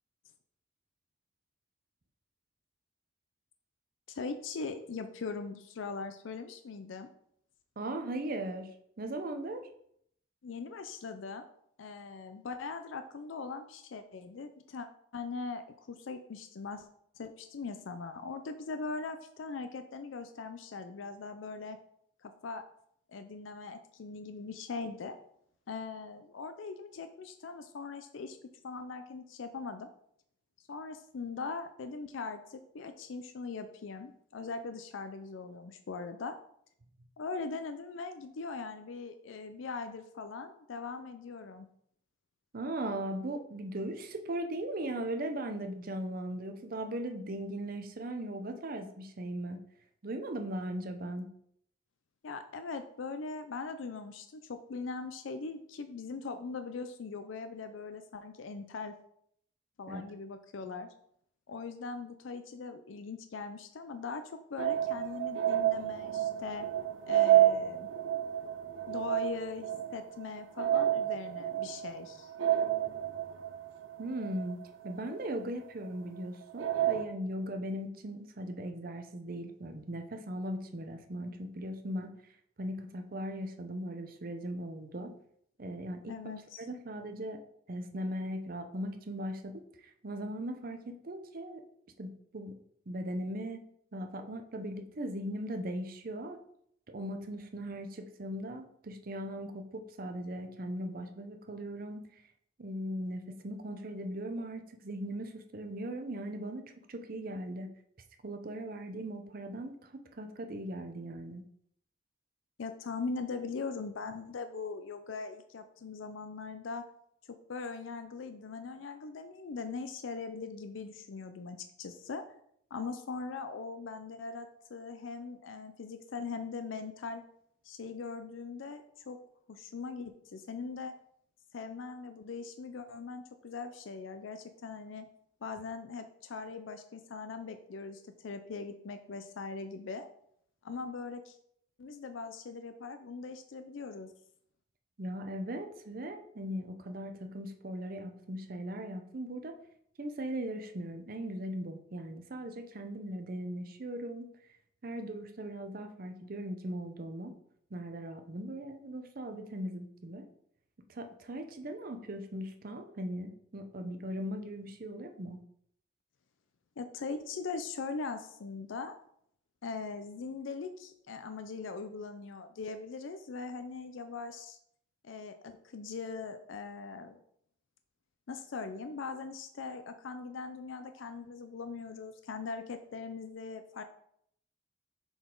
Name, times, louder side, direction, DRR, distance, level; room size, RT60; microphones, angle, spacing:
voice 1, 4.1-7.1 10.4-11.5 11.8-14.9 15.1-16.9 17.2-21.8 22.2-22.7 23.1-25.2 25.7-28.4 28.6-29.9 30.7-36.4 37.2-41.7 52.2-58.9 59.8-60.9 61.5-66.7 67.1-67.9 68.9-72.3 86.1-86.7 112.6-116.9 117.3-122.2 122.7-127.2 127.6-129.2 129.5-130.9 131.5-135.1 135.4-140.1 140.6-141.4 141.8-144.1 166.8-169.0 169.6-174.6 175.0-177.2 178.3-183.8, left 4 dB, 85° left, 9 dB, 0.5 m, -41 dB
voice 2, 7.8-8.7 9.0-9.7 42.5-49.6 50.0-51.3 59.9-60.0 60.6-60.7 74.0-74.6 74.8-82.1 82.6-85.1 85.6-86.1 86.7-87.4 87.7-91.6 92.0-92.5 92.9-93.6 93.9-96.4 96.9-102.2 102.6-107.7 108.2-111.4 145.0-149.6 150.0-154.3 154.8-157.3 157.7-160.3 160.9-165.4, right 1 dB, 50° right, 6 dB, 0.6 m, -39 dB
sound 1, 64.6-75.4 75.8-75.9 76.6-77.0, right 12 dB, 90° right, 0.5 m, -30 dB
6.9 x 4.0 x 3.8 m, 0.69 s
head